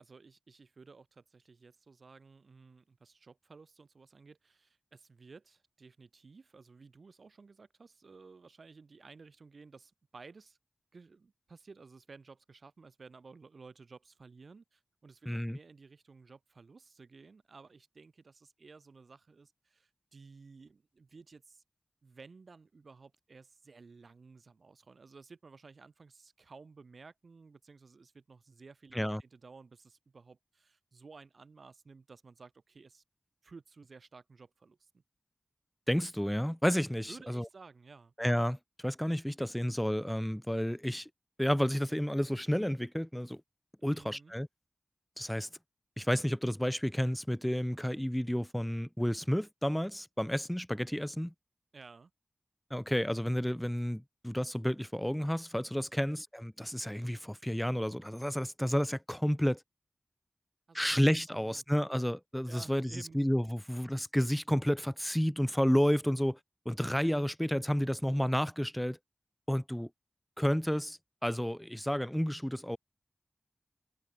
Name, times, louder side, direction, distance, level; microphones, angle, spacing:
voice 1, 0.0-10.6 10.9-21.6 22.0-33.0 33.4-35.0 37.1-38.1 43.8-44.3 51.7-52.1 55.9-56.2 60.7-61.0 61.3-61.6 62.5-63.2, right 4 dB, 75° right, 5.4 m, -55 dB
voice 2, 15.3-15.6 28.9-29.2 35.9-37.4 38.2-38.6 38.8-41.1 41.4-43.4 43.8-44.5 45.2-45.5 46.0-51.3 52.7-59.6 60.7-66.4 66.7-69.0 69.5-69.9 70.4-72.8, equal, 5° left, 0.5 m, -31 dB
wide cardioid pair, 70°, 0 cm